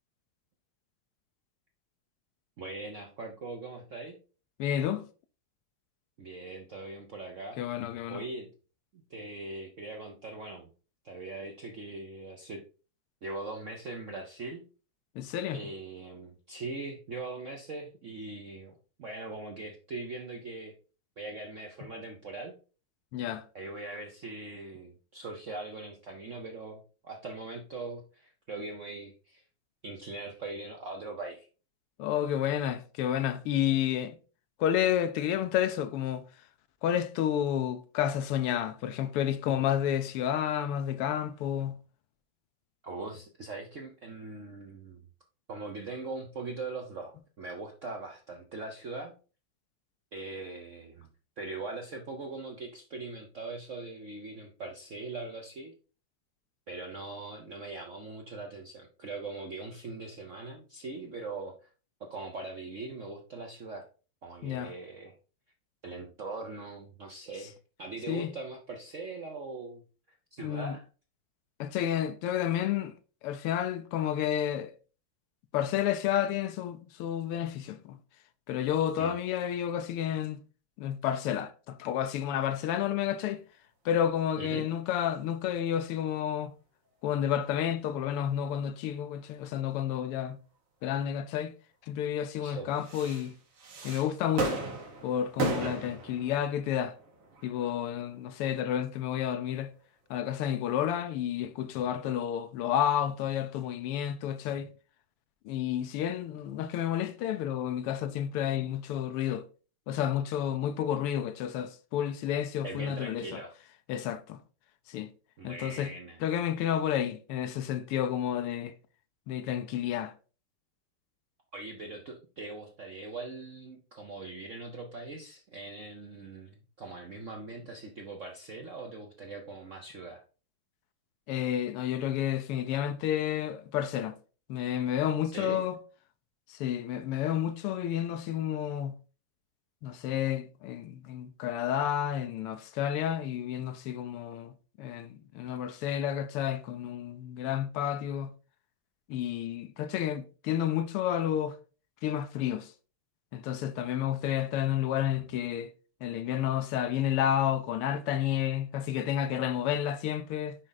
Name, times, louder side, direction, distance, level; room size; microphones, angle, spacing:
voice 1, 2.6-4.2 6.2-7.6 8.1-8.5 9.1-10.7 11.0-12.6 13.2-14.6 15.5-20.7 21.2-22.6 23.5-29.4 29.8-31.5 42.8-45.1 45.5-49.1 50.1-51.1 51.4-55.7 56.7-61.7 62.0-63.8 64.2-65.1 65.8-70.8 79.0-79.2 84.3-84.7 92.4-92.7 112.6-113.5 115.4-116.2 121.5-130.2 135.3-135.6 155.0-155.4, right 3 dB, 60° right, 0.7 m, -41 dB
voice 2, 4.6-5.0 7.6-8.2 15.1-15.6 23.1-23.4 32.0-34.2 34.6-36.2 36.8-41.8 64.4-64.7 68.1-68.3 70.4-70.8 71.6-72.9 73.2-74.7 75.5-78.0 78.5-80.4 80.8-83.4 83.8-86.5 87.0-90.4 90.8-91.5 91.8-93.3 93.8-94.6 95.0-96.9 97.4-99.7 100.1-104.7 105.4-109.5 109.9-113.4 113.9-114.4 114.9-115.1 115.4-115.9 116.2-118.7 119.3-120.1 131.3-134.1 134.5-135.8 136.5-139.0 139.8-148.3 149.1-151.6 152.0-152.7 153.3-155.7 156.0-160.6, left 10 dB, 85° left, 1.6 m, -30 dB
sound 1, 84.7-84.8 87.4-87.5 90.3-90.4 92.7-99.8 100.3-100.6, right 3 dB, 90° right, 2.6 m, -37 dB
6.2 x 5.2 x 3.9 m
omnidirectional pair, 2.4 m